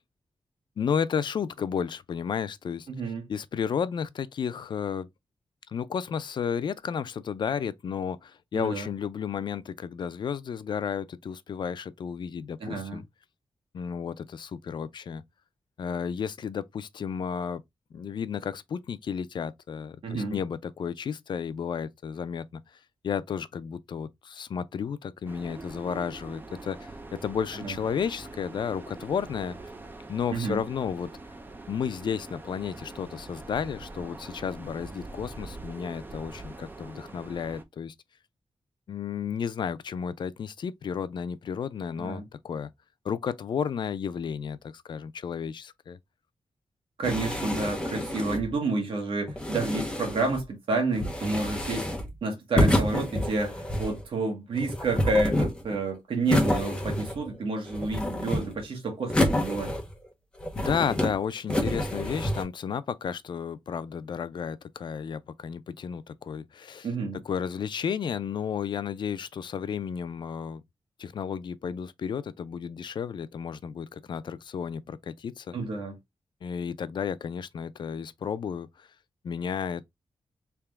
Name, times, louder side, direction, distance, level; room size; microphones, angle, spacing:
voice 1, 0.8-5.1 5.7-13.0 13.7-15.2 15.8-17.6 17.9-22.6 23.0-29.6 30.1-31.1 31.7-37.9 38.9-42.7 43.0-46.0 60.6-66.9 67.1-70.6 71.0-75.5 76.4-78.9 79.2-79.8, left 7 dB, 55° left, 0.4 m, -32 dB
voice 2, 2.9-3.3 8.5-8.9 12.6-13.0 20.0-20.4 27.6-27.8 30.3-30.6 42.0-42.2 47.0-51.9 52.2-59.7 66.8-67.2 75.5-76.0, right 3 dB, 70° right, 1.5 m, -29 dB
sound 1, 25.3-37.6, right 2 dB, 20° right, 0.5 m, -43 dB
sound 2, 47.0-48.5 49.3-50.4 50.9-52.1 52.6-54.0 54.6-55.8 56.3-57.3 57.7-58.6 59.1-60.1 60.4-61.1 61.5-62.4, left 1 dB, 10° left, 0.9 m, -28 dB
3.5 x 2.9 x 3.4 m
wide cardioid pair, 175°, 10 cm